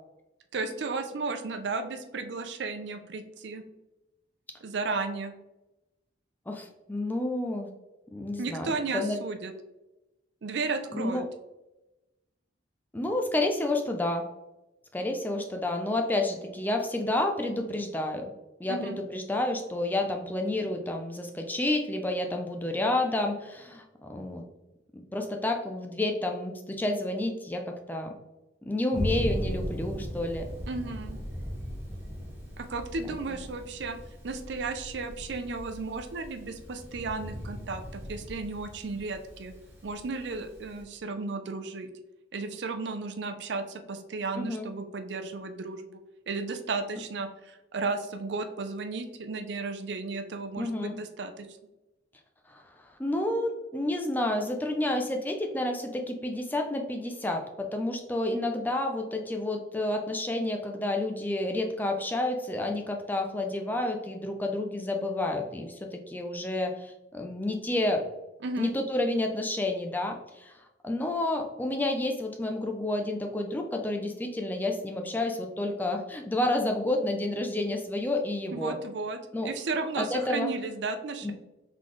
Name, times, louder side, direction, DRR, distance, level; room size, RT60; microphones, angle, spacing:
voice 1, 0.5-3.6 4.6-5.3 8.4-9.5 10.4-11.2 18.7-19.0 30.7-31.2 32.6-34.0 34.2-39.5 39.8-41.9 42.3-46.0 46.3-51.5 68.4-68.7 78.5-81.3, right 3 dB, 70° right, 7 dB, 0.5 m, -34 dB
voice 2, 6.5-7.7 8.1-9.2 10.9-11.3 12.9-14.3 14.9-18.3 18.6-24.4 24.9-28.1 28.6-30.5 33.1-33.4 44.4-44.7 50.6-51.0 52.5-52.6 53.0-68.1 68.6-70.5 70.8-78.8 79.3-79.5 80.0-80.5 81.2-81.3, left 1 dB, 10° left, 3 dB, 0.4 m, -30 dB
Thunder, 28.9-40.8, equal, 15° right, 1.1 m, -38 dB
3.9 x 3.8 x 3.1 m, 0.99 s
head